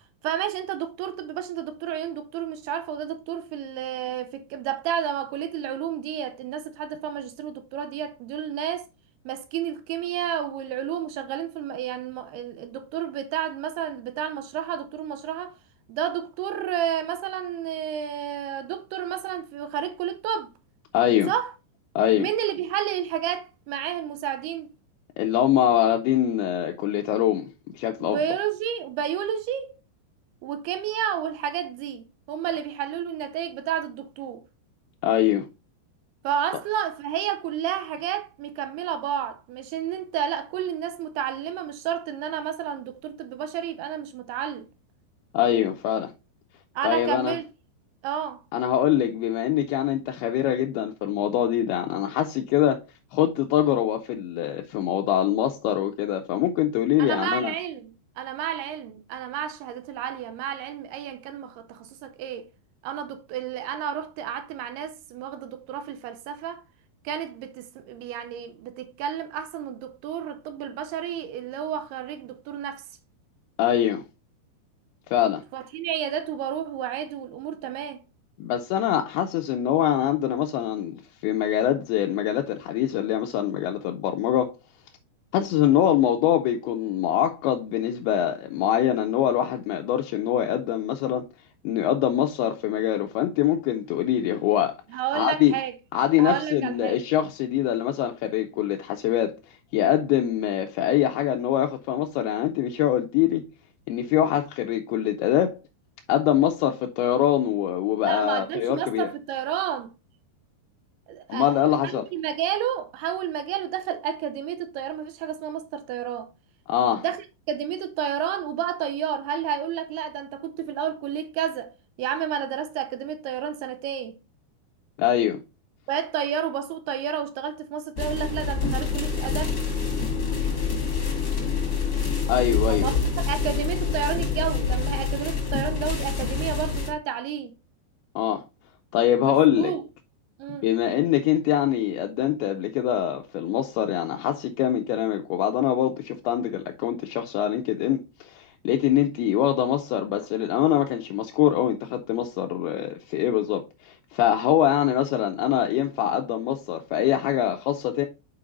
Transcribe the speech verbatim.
فماشي انت دكتور طب باشا، انت دكتور عيون، دكتور مش عارفه، وده دكتور في ال في الكبده بتاع ده. كليه العلوم ديت الناس اللي بتحضر فيها ماجستير ودكتوراه ديت دول ناس ماسكين الكيمياء والعلوم وشغالين في الم... يعني الم... الدكتور بتاع مثلا بتاع المشرحه، دكتور المشرحه ده دكتور آه، مثلا آه، دكتور مثلا في خريج كليه طب، ايوه، صح؟ مين ايوه. اللي بيحلل الحاجات معاه؟ المساعدين. اللي هم واخدين آه، كلية علوم بشكل افضل. بيولوجي وبيولوجي وكيمياء والحاجات دي هما اللي بيحللوا النتائج بتاعة الدكتور. ايوه. فاصلا فهي كلها حاجات مكملة بعض، مش ان انت لا كل الناس متعلمة، مش شرط ان انا مثلا دكتور طب بشري يبقى انا مش متعلم. ايوه فعلا. انا طيب انا كملت. اه. انا هقول لك، بما انك يعني انت خبيره جدا في الموضوع دي ده، يعني انا حاسس كده خدت تجربه في ال- في موضوع الماستر وكده، فممكن تقولي لي انا يعني مع انا. العلم انا مع العلم انا مع الشهادات العاليه، مع العلم ايا كان مخ- تخصصك ايه. انا دكتور، انا رحت قعدت مع ناس واخده دكتوراه في الفلسفه، كانت بتس... يعني بتتكلم احسن من الدكتور الطب البشري اللي هو خريج دكتور نفسي. ايوه فعلا. فاتحين عيادات وبروح وعادي والامور تمام. بس انا حاسس ان هو يعني عندنا مثلا في مجالات زي المجالات الحديثه اللي هي مثلا مجالات البرمجه، حاسس ان هو الموضوع بيكون معقد بنسبة معينة، ان هو الواحد ما يقدرش ان هو يقدم مثلا انه يقدم ماستر في مجاله. فانت ممكن تقولي لي هو هقول لك عادي حاجه عادي هقول نفس لك على ال- حاجه الشخص دي ده اللي مثلا خريج كلية حاسبات يقدم في اي حاجة ان هو ياخد فيها ماستر؟ يعني انت مش قلتي لي ان في واحد خريج كلية اداب قدم ماستر في الطيران و- لا ما وبقى قدمش طيار ماستر في كبير؟ الطيران. امال ايه اللي حصل؟ حول مجاله حول مجاله دخل اكاديميه الطيران، مفيش حاجه اسمها ماستر طيران. اه. دخل أكاديمية الطيران وبقى طيار. هل هيقول لك لا ده انت كنت في الأول كلية كذا؟ يا عم ما انا درست أكاديمية طيران سنتين، ايوه. بقيت طيار وبسوق طيارة واشتغلت في مصر. يقول لك لا ده انت خريج كلية أداب. ايوه. طب ما ايوه. أكاديمية الطيران الجوي، طب ما هي أكاديمية الطيران الجوي دي أكاديمية برضه فيها تعليم اه. طيب هقول لك، بفلوس. امم بما انك انت يعني قدمت قبل كده في الماستر، يعني حاسس كده من كلامك، وبعد انا برضه شفت عندك الاكونت الشخصي على لينكد ان، لقيت ان انت واخده ماستر، بس للامانه ما كانش مذكور او انت خدت ماستر آه، في ايه بالظبط. فهو يعني مثلا انا ينفع اقدم ماستر في اي حاجه خاصه تاني؟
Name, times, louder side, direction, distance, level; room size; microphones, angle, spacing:
voice 1, 0.2-8.9 9.3-15.6 15.9-20.5 21.3-21.5 22.2-24.7 28.0-29.7 30.4-34.4 36.2-44.7 46.8-47.4 48.0-48.4 57.0-62.5 62.8-66.6 67.1-72.8 75.5-78.0 94.9-95.8 96.2-97.0 108.0-109.9 111.1-116.3 116.9-117.2 117.5-121.7 122.0-124.1 125.9-129.6 132.7-132.9 133.3-137.5 139.1-139.8 140.4-140.7, right 9 dB, 80° right, 2.5 m, -30 dB
voice 2, 20.9-21.3 22.0-22.3 25.2-28.2 35.0-35.5 45.3-46.1 46.8-47.4 48.5-52.8 53.1-57.5 73.6-74.0 75.1-75.4 78.4-84.5 85.3-91.2 91.6-94.8 95.1-95.5 95.9-99.3 99.7-103.4 103.9-105.5 106.1-109.1 111.3-112.0 116.7-117.0 125.0-125.4 132.3-133.0 138.2-138.4 138.9-139.7 140.5-158.1, left 11 dB, 80° left, 2.3 m, -24 dB
sound 1, 128.0-136.9, left 5 dB, 45° left, 1.3 m, -26 dB
7.2 x 4.6 x 3.8 m
omnidirectional pair, 5.0 m